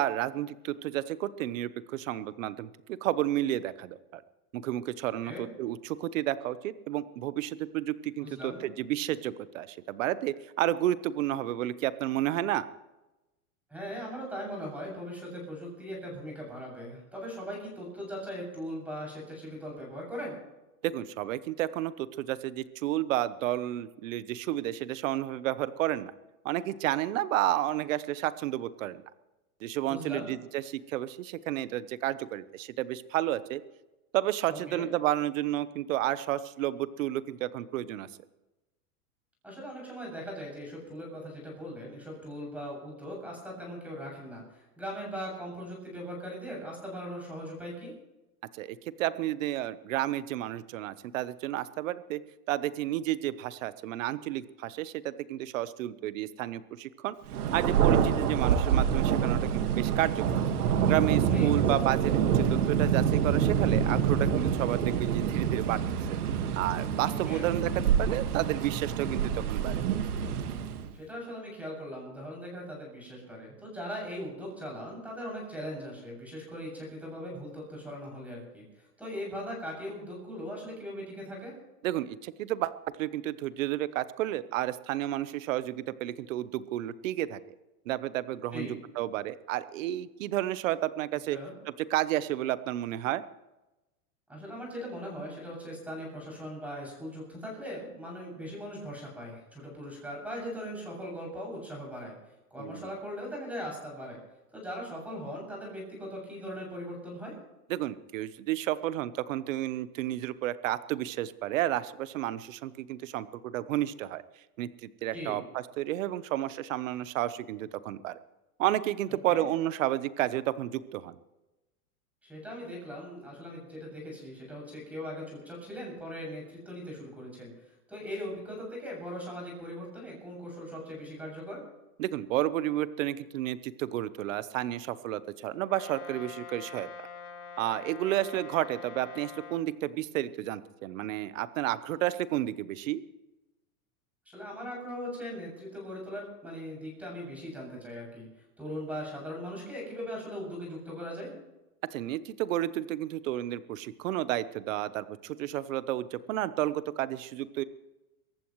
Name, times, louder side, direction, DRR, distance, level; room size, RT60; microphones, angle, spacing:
voice 1, 0.0-4.2 4.5-5.3 5.6-12.7 20.8-26.1 26.4-29.0 29.6-33.6 34.1-38.1 48.5-52.2 52.5-57.2 57.5-60.4 60.9-65.8 66.1-66.2 66.6-67.7 68.0-69.8 81.8-82.7 83.0-87.4 87.9-88.7 89.0-91.4 91.9-93.2 102.6-102.9 107.7-114.2 114.6-118.2 118.6-121.2 132.0-136.9 137.6-143.0 151.9-157.6, right 14 dB, 60° right, 15 dB, 1.0 m, -31 dB
voice 2, 8.2-8.6 13.7-20.4 29.9-30.3 34.5-34.8 39.4-47.9 61.3-61.8 67.0-67.5 70.9-81.5 88.5-88.8 91.3-91.5 94.3-102.2 102.5-104.2 104.5-107.4 115.1-115.4 119.1-119.4 122.2-127.5 127.9-131.7 144.3-151.4, equal, 5° right, -2 dB, 7.2 m, -40 dB
Thunder, 57.3-70.9, right 8 dB, 85° right, 1.9 m, -27 dB
Brass instrument, 135.6-139.6, left 6 dB, 85° left, 5.2 m, -45 dB
27.5 x 15.0 x 3.2 m, 1.0 s
supercardioid pair, 150°, 44 cm